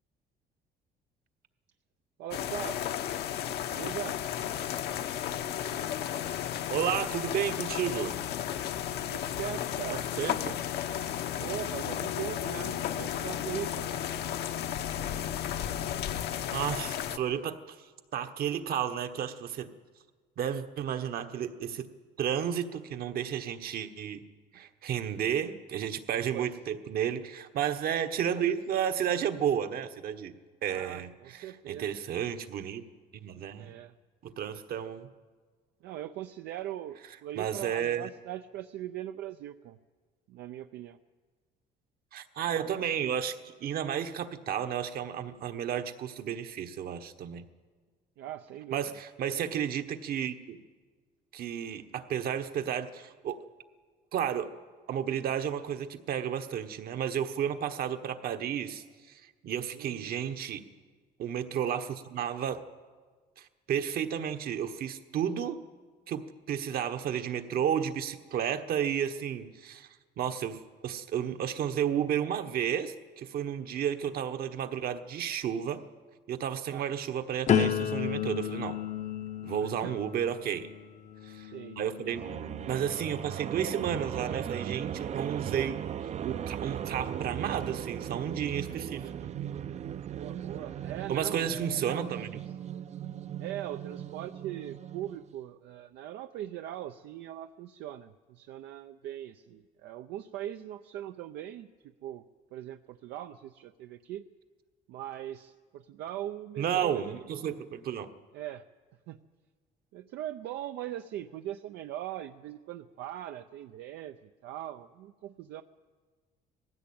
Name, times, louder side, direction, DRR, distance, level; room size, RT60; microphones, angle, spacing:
voice 1, 2.2-2.8 3.7-4.2 9.1-10.1 11.4-13.9 24.5-24.7 26.3-26.5 30.6-31.9 33.5-33.9 35.8-39.8 40.3-41.0 48.2-48.8 59.7-60.2 76.7-76.9 79.6-80.0 81.4-82.4 88.7-89.1 90.1-92.1 92.4-92.5 93.4-101.7 102.0-102.2 102.5-104.2 104.9-107.5 108.3-108.6 109.1-109.2 109.9-114.2 114.4-115.6, right 12 dB, 80° right, 8 dB, 0.6 m, -40 dB
sound 1, 2.3-17.2, left 10 dB, 75° left, 1.0 m, -33 dB
voice 2, 6.7-8.2 10.2-10.6 16.5-17.8 18.1-19.7 20.4-21.9 22.2-24.2 24.5-30.4 30.6-32.8 33.1-33.7 34.2-35.1 37.4-38.1 42.1-47.5 48.7-50.6 51.3-53.4 54.1-54.5 54.9-60.6 61.2-62.6 63.4-65.6 66.1-69.9 70.2-75.8 76.3-78.8 79.4-80.7 81.2-82.2 82.7-89.3 91.1-92.3 106.6-108.1, right 9 dB, 65° right, 8 dB, 1.3 m, -32 dB
sound 2, 77.5-83.3 83.9-84.3, left 8 dB, 45° left, 0.7 m, -33 dB
sound 3, 82.1-95.3, right 9 dB, 40° right, 0.5 m, -38 dB
19.0 x 15.5 x 8.7 m, 1.5 s
cardioid pair, 110°, 17 cm